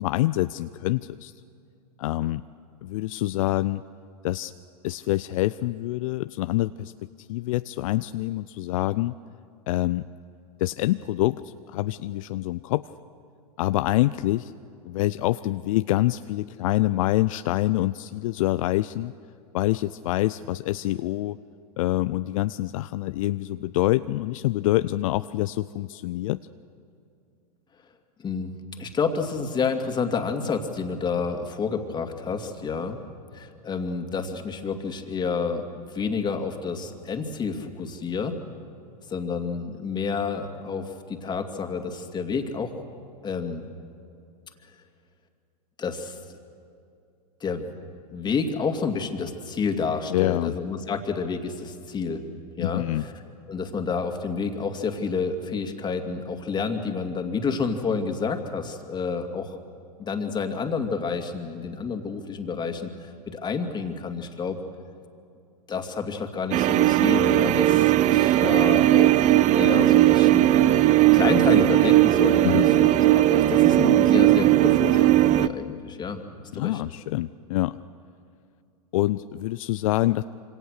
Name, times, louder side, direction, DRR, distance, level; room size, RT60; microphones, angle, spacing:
voice 1, 0.0-1.3 2.0-2.4 2.8-3.8 4.2-4.5 4.8-6.9 7.2-9.1 9.7-10.0 10.6-12.9 13.6-14.5 14.8-19.1 19.5-21.4 21.8-26.4 50.1-50.6 52.6-53.1 72.4-72.8 76.5-77.8 78.9-80.2, left 17 dB, 60° left, 13 dB, 0.5 m, -26 dB
voice 2, 28.2-33.0 33.3-38.3 39.1-42.7 43.2-43.6 45.8-46.2 47.4-47.6 48.1-52.2 52.6-53.1 53.5-59.6 60.0-64.6 65.7-70.8 71.1-76.2 76.5-76.8, left 5 dB, 20° left, 5 dB, 2.5 m, -29 dB
sound 1, 66.5-75.5, right 14 dB, 35° right, 0.7 m, -18 dB
26.5 x 25.5 x 6.6 m, 2.5 s
hypercardioid pair, 105°, 20 cm